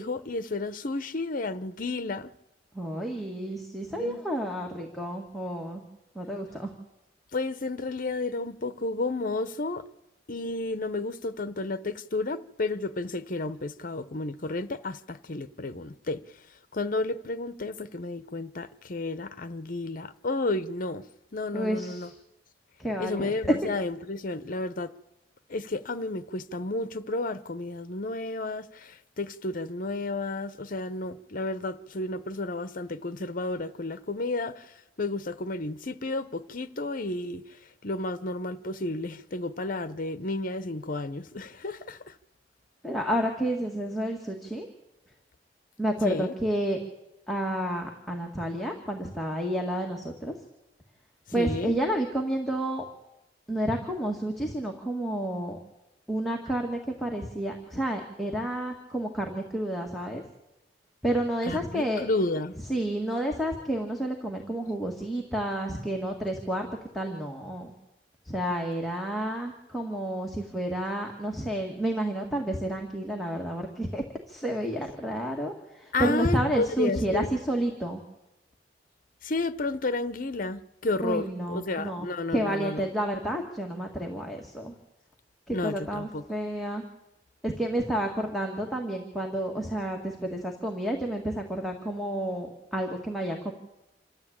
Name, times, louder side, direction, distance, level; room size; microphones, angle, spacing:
voice 1, 0.0-2.3 4.0-4.2 7.3-9.8 10.3-16.2 16.7-21.0 21.3-22.1 23.0-24.9 25.5-34.7 35.0-37.4 37.8-42.1 46.0-46.3 51.3-51.7 61.5-62.6 75.9-77.3 79.2-82.8 85.5-86.2, left 2 dB, 50° left, 0.9 m, -32 dB
voice 2, 2.7-5.8 6.2-6.7 21.5-22.1 22.8-23.6 42.8-44.7 45.8-46.8 47.3-50.4 51.3-52.8 53.5-55.6 56.1-60.2 61.0-62.1 62.7-66.7 66.9-67.7 68.3-78.0 81.0-84.7 85.5-86.8 87.4-93.5, right 1 dB, ahead, 1.9 m, -30 dB
27.0 x 13.0 x 8.8 m
head